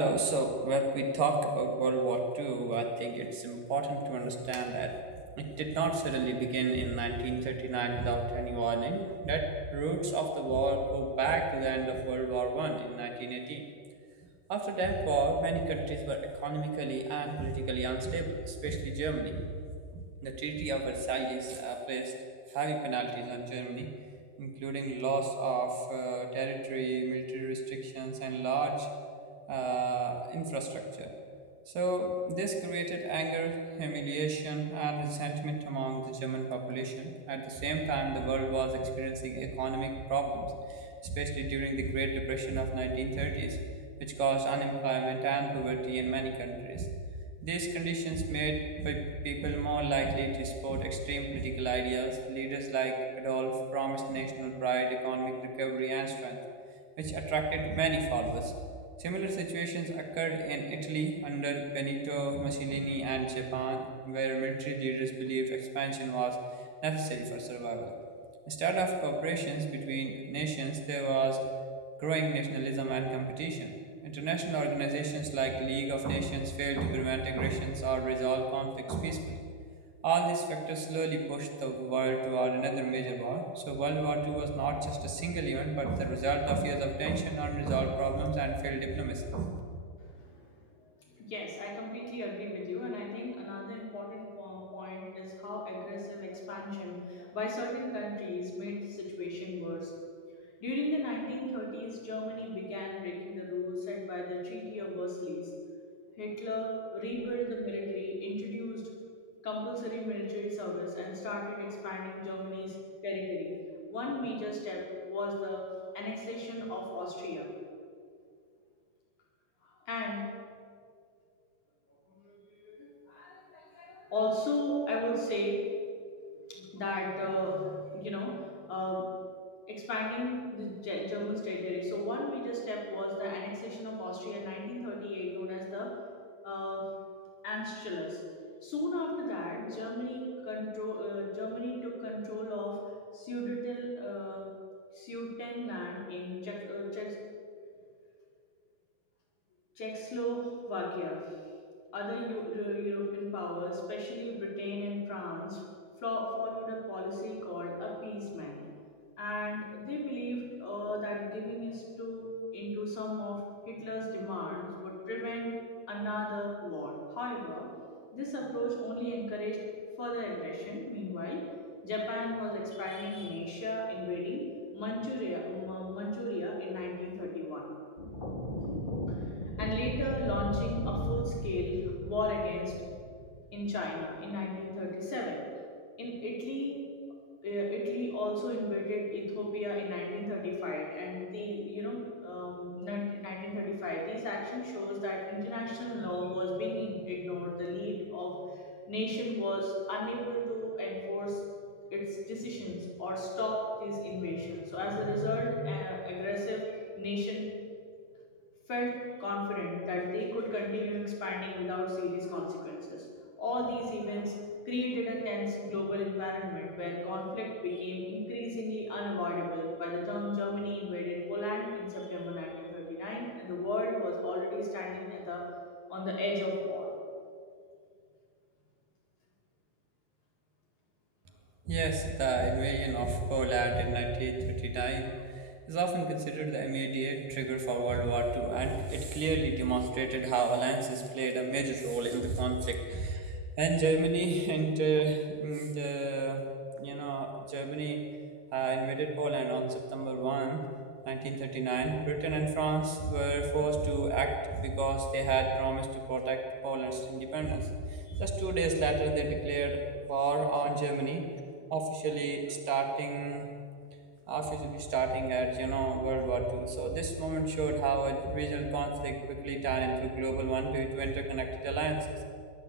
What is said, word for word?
Uh, so when we talk about World War two, I think it's important to understand that it did not suddenly begin in nineteen thirty-nine without any warning. That roots of the war go back to the end of World War one in nineteen eighteen. After that war, many countries were economically and politically unstable, especially Germany. The Treaty of Versailles uh, placed heavy penalties on Germany, including loss of uh, territory, military restrictions, and large uh, infrastructure. So, this created anger, humiliation, and resentment among the German population. At the same time, the world was experiencing economic problems, especially during the Great Depression of nineteen thirties, which caused unemployment and poverty in many countries. These conditions made pe- people more likely to support extreme political ideas. Leaders like Adolf promised national pride, economic recovery, and strength, which attracted many followers. Similar situations occurred in Italy under Benito Mussolini and Japan, where military leaders believed expansion was necessary for survival. Instead of cooperation between nations, there was growing nationalism and competition. International organizations like League of Nations failed to prevent aggressions or resolve conflicts peacefully. All these factors slowly pushed the world toward another major war. So World War two was not just a single event but the result of years of tension, unresolved problems, and failed diplomacy. Yes, I completely agree with you, and I think another important po- point is how aggressive expansion by certain countries made the situation worse. During the nineteen thirties, Germany began breaking the rules set by the Treaty of Versailles. Hitler rebuilt the military, introduced compulsory military service, and started expanding Germany's territory. One major step was the annexation of Austria. And also, I would say that, uh, you know, uh, expanding the Ge- German territory. So, one major step was the annexation of Austria in nineteen thirty-eight, known as the uh, Anschluss. Soon after that, Germany control uh, Germany took control of Sudetel, uh, Sudetenland in Czech, uh, Czech, Czechoslovakia. Other Eu- Eu- European powers, especially Britain and France, flo- followed a policy called appeasement, and they believed uh, that giving is to into some of Hitler's demands would prevent another war. However, this approach only encouraged further aggression. Meanwhile, Japan was expanding in Asia, invading Manchuria, M- Manchuria in nineteen thirty-one, and later launching a full-scale war against in China in nineteen thirty-seven. In Italy, uh, Italy also invaded Ethiopia in nineteen thirty-five, and the you know um, nineteen nineteen thirty-five. These actions shows that international law was being ig- ignored. The lead of nation was unable to enforce its decisions or stop these invasions. So as a result, uh, aggressive nation felt confident that they could continue expanding without serious consequences. All these events created a tense global environment where conflict became increasingly unavoidable. By the time Germany invaded Poland in September nineteen thirty-nine, and the world was already standing at the, on the edge of war. Yes, the invasion of Poland in nineteen thirty-nine is often considered the immediate trigger for World War two, and it clearly demonstrated how alliances played a major role in the conflict. And Germany and uh, mm, the you know Germany uh, invaded Poland on September first, nineteen thirty-nine. Britain and France were forced to act because they had promised to protect Poland's independence. Just two days later, they declared war on Germany, officially starting officially starting at you know World War two. So this moment showed how a regional conflict quickly turned into a global one due to interconnected alliances.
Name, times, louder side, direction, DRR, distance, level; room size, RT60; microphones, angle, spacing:
voice 1, 0.0-5.0 5.4-13.7 14.5-19.5 19.9-22.1 22.5-23.9 24.4-28.9 29.5-31.1 31.7-43.6 44.0-46.9 47.4-56.4 57.0-58.5 59.0-67.9 68.5-71.4 72.0-73.8 74.0-79.4 80.0-89.6 231.7-246.4 246.8-248.0 248.5-250.6 251.1-261.2 261.7-263.5 264.3-272.2, right 4 dB, 75° right, 4 dB, 3.7 m, -32 dB
voice 2, 90.0-90.5 91.2-99.9 100.6-105.5 106.2-108.8 109.4-112.8 113.0-113.5 113.9-114.8 115.1-115.6 115.9-117.5 119.9-120.3 122.1-125.6 126.3-129.1 129.7-135.9 136.4-136.9 137.4-138.2 138.6-142.8 143.1-144.5 144.9-147.2 149.8-151.4 151.9-155.6 156.0-158.6 159.2-165.5 165.9-167.7 168.1-169.6 170.0-171.4 171.8-174.4 174.7-177.7 179.1-179.3 179.6-182.8 183.5-185.4 186.0-186.8 187.4-201.4 201.9-207.5 208.7-213.1 213.4-214.4 214.7-225.5 225.9-226.9 258.1-258.2 269.5-269.6, left 1 dB, 60° left, -1 dB, 6.1 m, -35 dB
sound 1, 178.0-183.6, equal, 15° left, 2.9 m, -36 dB
24.0 x 18.0 x 8.3 m, 2.2 s
omnidirectional pair, 3.8 m